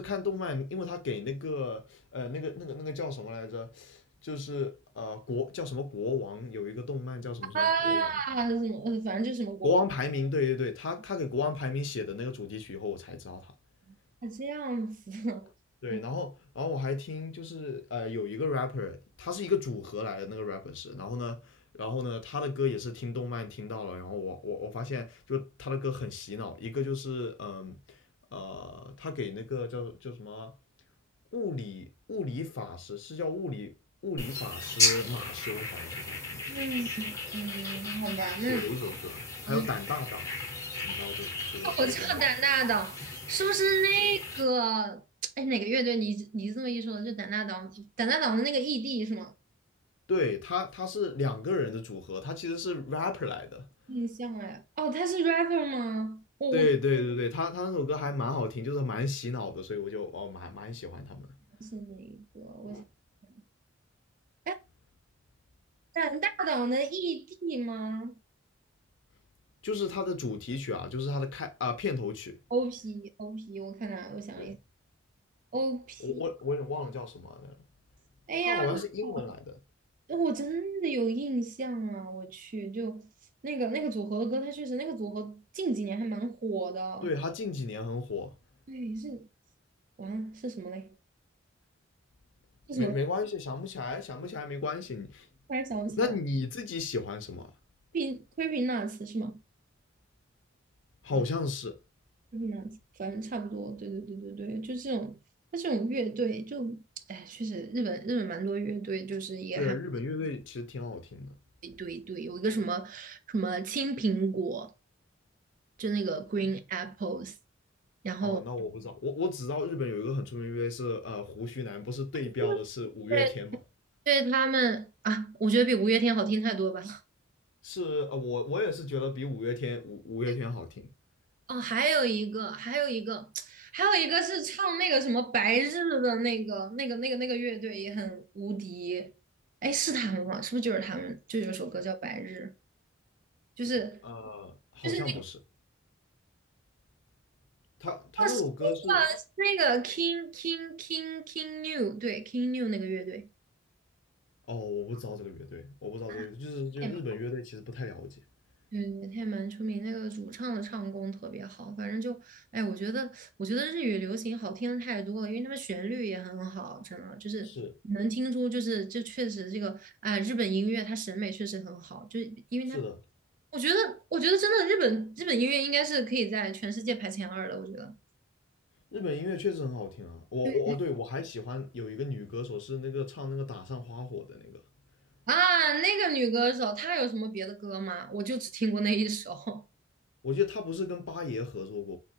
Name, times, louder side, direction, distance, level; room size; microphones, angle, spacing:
voice 1, 0.0-8.1 9.6-13.5 15.8-27.8 28.3-30.5 31.3-33.7 34.0-36.4 38.4-40.3 40.8-42.2 44.0-44.1 50.1-53.7 56.5-61.3 62.6-62.8 69.6-72.4 74.4-74.5 76.0-77.6 78.4-79.6 87.0-88.3 92.7-95.3 96.0-97.5 101.0-101.8 109.6-111.3 118.2-123.6 127.6-130.9 144.0-145.4 147.8-149.0 154.5-158.2 167.4-167.7 172.7-173.0 178.9-184.6 190.2-192.0, left 4 dB, 70° left, 0.5 m, -33 dB
voice 2, 7.5-9.8 14.2-15.5 15.9-16.0 36.5-38.9 39.5-39.7 41.6-45.0 45.4-49.3 53.9-56.7 61.6-62.8 64.5-64.6 65.9-68.1 72.5-74.6 75.5-76.2 78.3-79.1 80.1-83.1 83.4-87.1 88.7-89.3 90.0-90.9 92.7-92.9 95.5-96.1 97.9-99.3 102.3-105.2 105.5-106.8 107.1-109.7 111.6-114.7 115.8-117.3 118.0-118.4 122.4-122.6 123.1-123.3 124.1-127.0 131.5-139.1 139.6-142.5 143.6-144.0 144.8-145.2 148.2-153.2 156.1-156.3 156.8-157.0 158.7-167.5 167.8-172.8 173.5-178.0 180.4-180.7 185.3-189.6, right 4 dB, 45° right, 0.4 m, -31 dB
sound 1, 34.2-44.4, left 3 dB, 15° left, 0.6 m, -35 dB
3.3 x 2.3 x 2.6 m
head